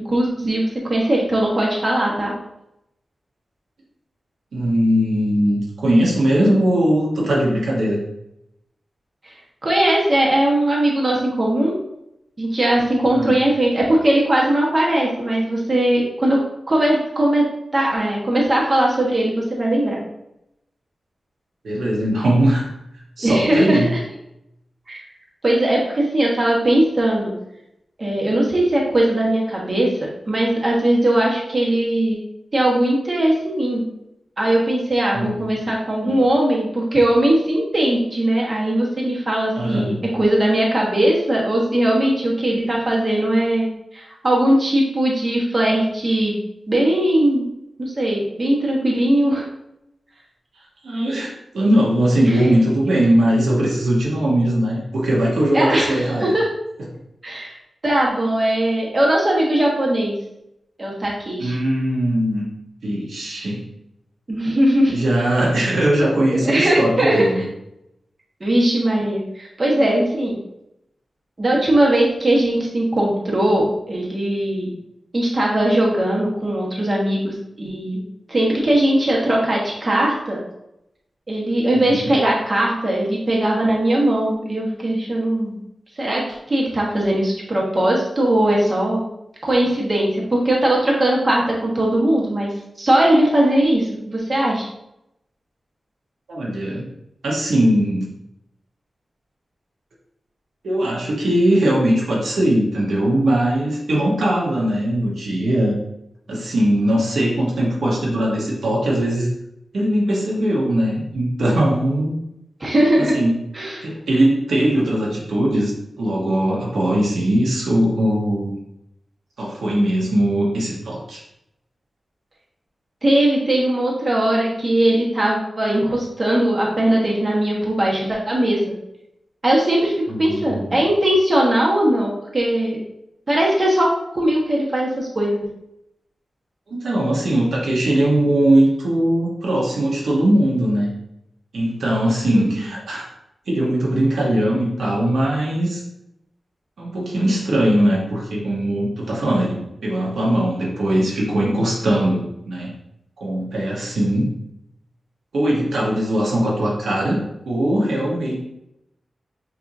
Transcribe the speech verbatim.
Inclusive, você conhece ele, então não pode falar, tá? Hum, conheço mesmo ou tu tá de brincadeira? Conhece, é, é um amigo nosso em comum. A gente já se encontrou em evento. É porque ele quase não aparece, mas você, quando eu come, comentar, é, começar a falar sobre ele, você vai lembrar. Beleza, então solta aí. Pois é, é porque assim, eu tava pensando, é, eu não sei se é coisa da minha cabeça, mas às vezes eu acho que ele tem algum interesse em mim. Aí eu pensei, ah, vou Hum, conversar com algum homem, porque homem se entende, né? Aí você me fala se aham. é coisa da minha cabeça ou se realmente o que ele tá fazendo é algum tipo de flerte bem, não sei, bem tranquilinho. Ah, não, assim, por mim tudo bem, mas eu preciso de nomes, né? Porque vai que eu jogo a pessoa errada. Tá bom, é, é o nosso amigo japonês, é o Takeshi. Hum, vixe. Já, eu já conheço o histórico dele. Vixe, Maria. Pois é, assim, da última vez que a gente se encontrou, ele a gente estava jogando com outros amigos e sempre que a gente ia trocar de carta, ele, ao invés de Uhum. pegar a carta, ele pegava na minha mão. E eu fiquei achando, será que ele tá fazendo isso de propósito ou é só coincidência? Porque eu tava trocando carta com todo mundo, mas só ele fazia isso. Você acha? Olha, assim, eu acho que realmente pode ser, entendeu? Mas eu não tava, né, no dia. Assim, não sei quanto tempo pode ter durado esse toque, às vezes ele nem percebeu, né? Então, assim, ele teve outras atitudes logo após isso, ou só foi mesmo esse toque? Teve, teve uma outra hora que ele tava encostando a perna dele na minha por baixo da mesa. Aí eu sempre fico pensando, é Hum, intencional ou não? Porque parece que é só comigo que ele faz essas coisas. Então, assim, o Takeshi ele é muito próximo de todo mundo, né? Então, assim, ele é muito brincalhão e tal, mas é um pouquinho estranho, né? Porque, como tu tá falando, ele pegou na tua mão, depois ficou encostando, né? Com o pé assim. Ou ele tava de zoação com a tua cara, ou realmente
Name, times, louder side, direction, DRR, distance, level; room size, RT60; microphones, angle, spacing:
voice 1, 0.1-2.3 9.6-11.8 12.4-16.4 16.7-17.4 17.7-20.0 23.2-24.0 24.9-25.0 25.4-27.3 28.0-29.9 30.3-32.2 32.5-33.8 34.4-43.7 43.9-46.3 46.7-47.4 47.8-49.4 52.3-52.4 55.5-56.5 57.2-57.6 57.8-60.2 60.8-61.5 64.3-65.0 66.3-67.4 68.4-70.3 71.4-74.7 75.1-78.0 78.3-80.4 81.3-85.6 86.0-89.0 89.4-92.5 92.8-94.7 112.6-113.1 113.5-113.9 123.0-128.6 129.4-132.8 133.3-133.9 134.1-135.4 142.3-142.5, right 1 dB, 35° right, -3 dB, 1.2 m, -19 dB
voice 2, 4.5-8.0 13.1-13.4 21.6-22.7 23.2-23.9 35.1-35.5 36.0-36.2 39.5-40.0 50.8-56.2 61.4-62.4 62.8-63.6 64.9-67.4 81.7-82.1 96.3-96.9 97.2-98.0 100.6-105.8 106.3-109.3 109.7-112.2 113.0-113.4 113.8-115.7 116.0-118.6 119.4-121.2 130.1-130.7 136.7-140.9 141.5-143.1 143.5-145.8 146.8-149.6 149.8-152.7 153.2-154.3 155.3-158.3, right 1 dB, 90° right, -4 dB, 1.1 m, -20 dB
5.8 x 2.7 x 2.7 m, 0.82 s
wide cardioid pair, 80°, 0 cm